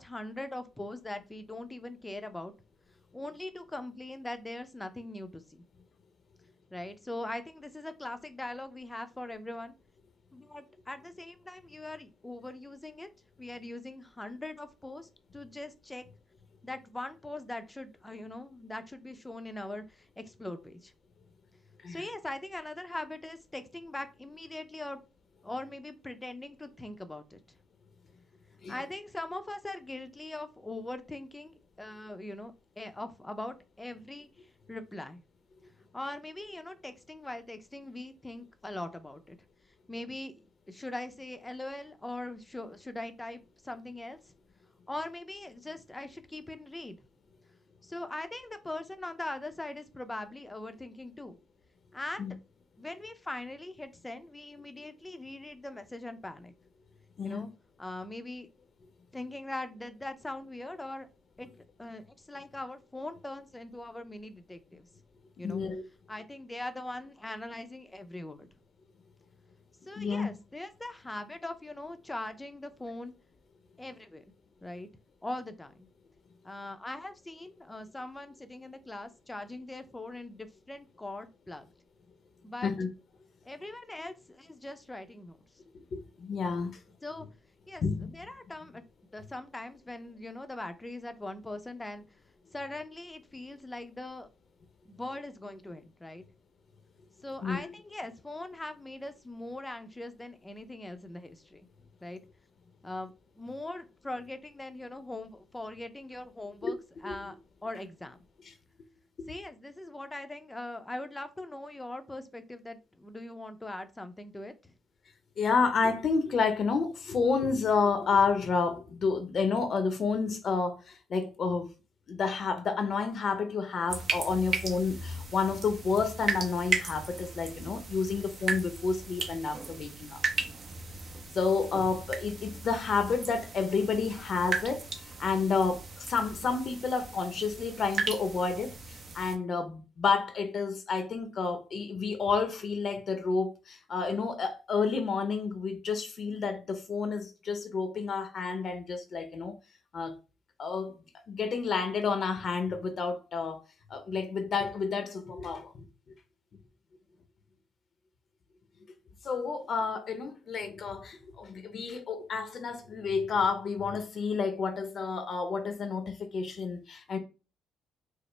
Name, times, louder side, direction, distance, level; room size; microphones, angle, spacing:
voice 1, 0.0-2.5 3.1-5.6 6.7-9.7 10.3-13.1 13.4-16.1 16.6-20.9 21.9-25.0 25.4-27.4 28.7-34.3 34.7-35.2 35.9-39.4 39.9-44.3 44.9-47.0 47.8-51.4 51.9-52.3 52.8-56.5 57.2-57.5 57.8-58.5 59.1-61.1 61.4-61.5 61.8-64.9 65.4-65.6 66.1-68.5 69.9-73.1 73.8-74.2 74.6-74.9 75.2-75.9 76.4-81.7 82.4-82.7 83.4-85.4 87.0-87.3 87.7-88.8 89.1-92.0 92.5-94.3 94.9-96.2 97.2-101.7 102.0-102.2 102.8-106.8 107.0-108.2 109.3-114.7, left 2 dB, 15° left, 0.6 m, -41 dB
voice 2, 65.4-65.8 70.0-70.3 82.6-82.9 85.7-86.8 87.8-88.1 97.4-97.7 106.6-106.7 107.0-107.1 115.4-121.7 122.1-130.2 131.3-149.5 149.9-150.1 150.6-153.6 153.9-155.8 159.2-167.2, left 5 dB, 55° left, 0.7 m, -30 dB
sound 1, 123.9-139.3, right 4 dB, 50° right, 0.8 m, -36 dB
5.0 x 2.0 x 3.2 m
cardioid pair, 90°, 0 cm